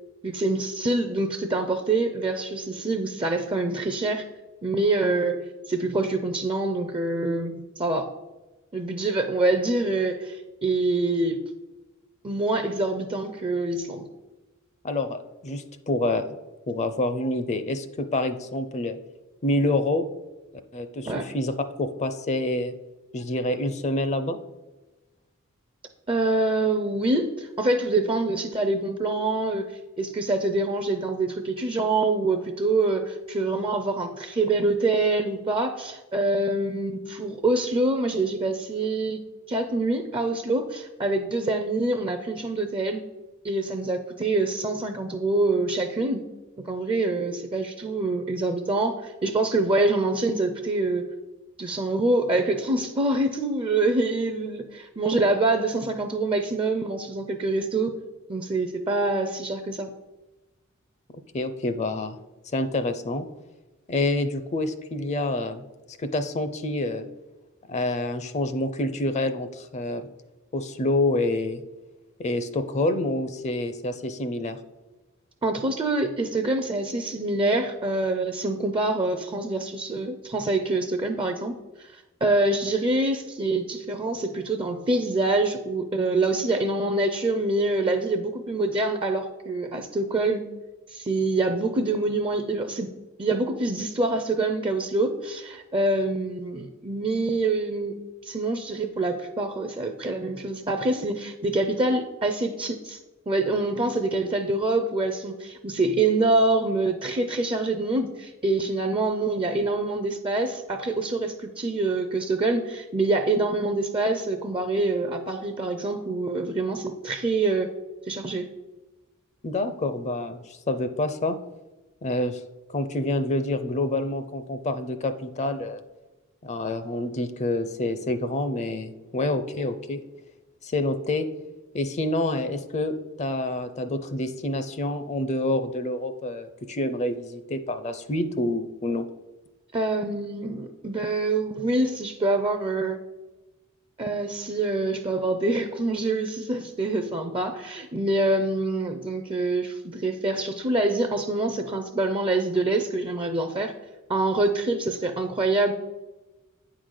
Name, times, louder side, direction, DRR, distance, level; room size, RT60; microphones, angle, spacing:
voice 1, 0.2-4.2 4.6-8.1 8.7-11.4 12.2-14.1 21.1-21.2 26.1-29.7 30.0-39.2 39.5-43.0 43.4-46.2 46.6-51.1 51.6-58.0 58.3-59.9 75.4-81.6 82.2-90.5 90.9-97.9 98.2-103.0 103.3-117.7 118.1-118.5 139.7-143.0 144.0-153.7 154.1-155.7, right 2 dB, 25° right, 7 dB, 0.5 m, -25 dB
voice 2, 14.8-16.4 16.7-19.0 19.4-20.0 20.7-22.7 23.1-24.4 61.3-62.2 62.5-63.3 63.9-65.6 66.0-67.1 67.7-70.0 70.5-71.6 72.2-74.6 119.4-121.4 122.0-122.4 122.7-125.8 126.4-130.0 130.6-131.3 131.7-139.1, left 2 dB, 35° left, 10 dB, 0.5 m, -27 dB
8.8 x 3.9 x 6.4 m, 1.1 s
head